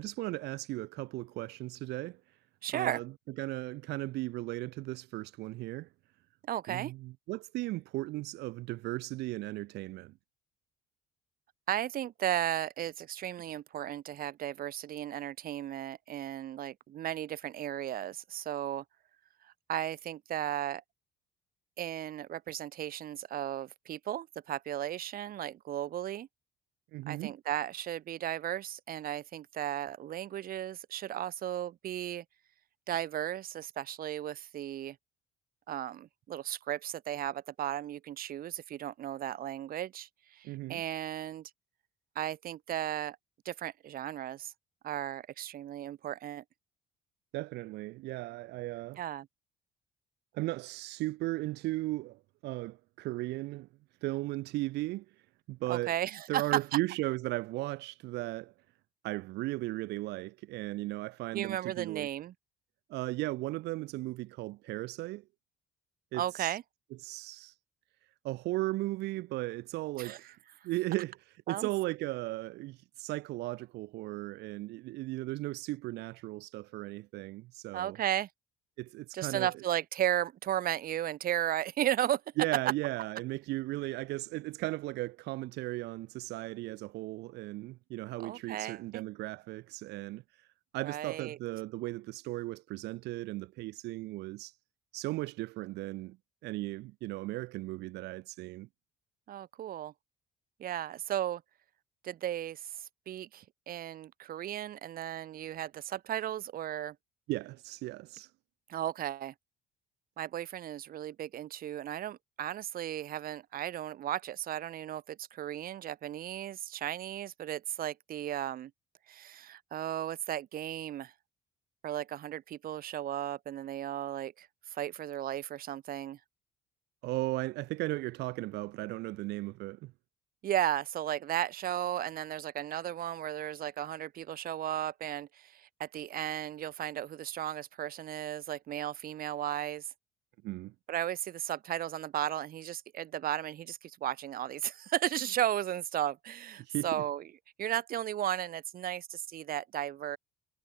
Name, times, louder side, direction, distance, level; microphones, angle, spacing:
voice 1, 0.0-2.2 2.7-3.1 3.4-5.9 6.7-10.1 26.9-27.3 40.4-40.8 47.3-49.0 50.3-53.7 54.0-55.0 55.5-55.9 56.3-58.5 59.0-62.1 62.9-65.2 66.1-66.6 67.0-67.5 68.2-70.4 70.6-71.2 71.5-78.0 78.8-79.5 82.4-90.5 90.7-94.5 94.9-96.2 96.4-98.7 107.3-108.3 127.0-129.9 140.4-140.7 146.6-147.0, right 19 dB, 85° right, 1.2 m, -36 dB
voice 2, 2.6-3.0 6.5-6.9 11.7-18.8 19.7-20.8 21.8-26.3 27.1-32.2 32.9-35.0 35.7-41.5 42.2-43.2 43.5-44.5 44.8-46.4 49.0-49.3 55.7-56.6 61.3-62.3 66.1-66.6 70.0-70.2 71.5-71.7 77.7-78.3 79.1-82.2 88.2-89.0 90.8-91.4 99.3-99.9 100.6-101.4 102.0-107.0 108.7-109.3 110.2-118.7 119.1-121.1 121.8-126.2 130.4-139.9 140.9-147.3 147.6-150.2, right 12 dB, 60° right, 1.9 m, -35 dB
cardioid pair, 110°, 17 cm